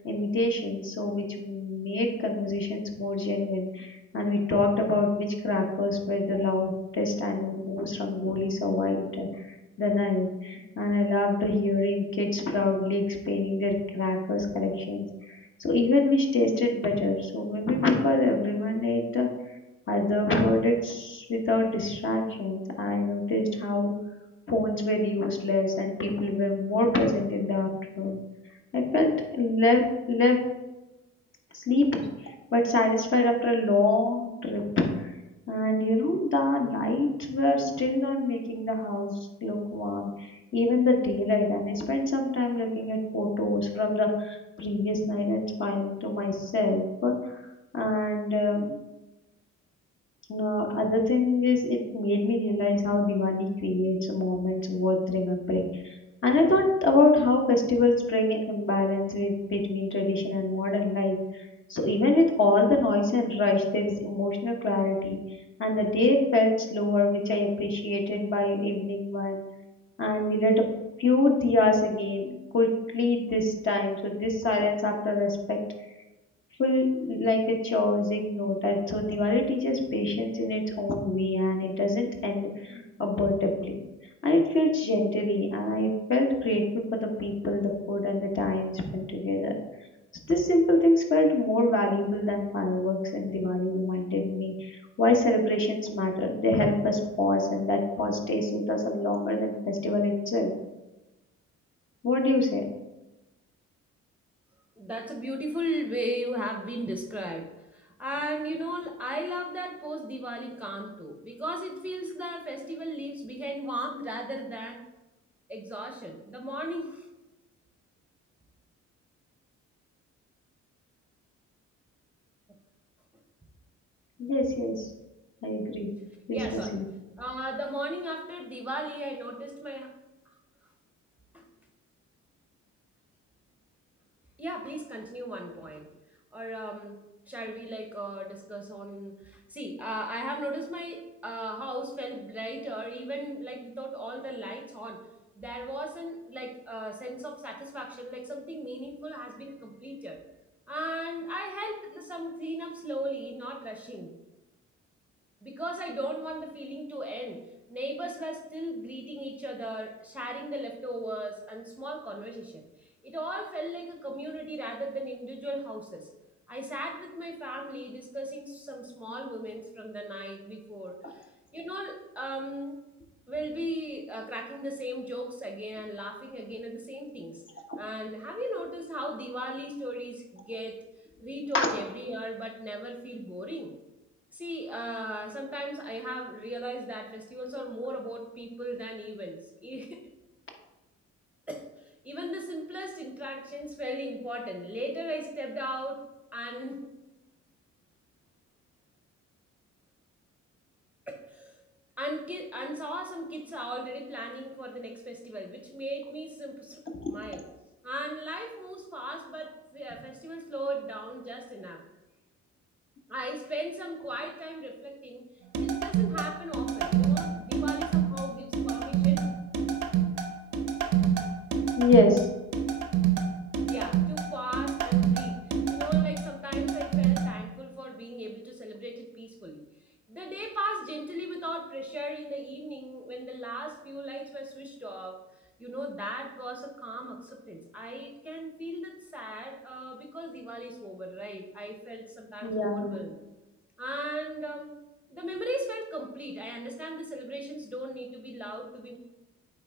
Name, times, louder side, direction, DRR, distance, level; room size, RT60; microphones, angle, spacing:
voice 1, 0.0-19.3 19.9-23.9 24.5-27.7 28.0-28.2 28.7-30.4 31.5-35.1 35.5-47.4 47.7-48.8 50.3-65.2 65.6-69.4 70.0-70.7 71.0-72.7 72.9-75.6 76.6-83.8 84.2-89.5 90.3-100.5 102.0-102.6 124.2-124.9 125.4-125.9 126.3-126.8 171.0-171.1 181.5-181.7 206.9-207.1 221.8-222.3 242.4-243.0, left 2 dB, 40° left, 2 dB, 1.2 m, -26 dB
voice 2, 104.8-114.8 115.5-117.1 126.3-126.8 127.2-129.9 131.3-131.4 134.4-135.9 136.3-137.0 137.3-145.0 145.3-150.2 150.7-154.1 155.4-157.4 157.7-166.1 166.5-172.8 173.3-177.4 177.8-180.8 181.2-183.7 184.3-190.0 191.5-196.0 196.3-196.9 201.1-201.6 202.0-206.8 207.1-207.4 207.8-211.8 213.1-215.2 215.6-219.3 223.7-229.6 230.1-235.2 235.6-243.2 243.8-244.8 245.1-249.0, right 1 dB, 5° right, 2 dB, 0.8 m, -37 dB
sound 1, 215.5-227.3, right 8 dB, 90° right, 0.8 m, -27 dB
8.8 x 3.2 x 3.4 m, 1.0 s
cardioid pair, 90°, 30 cm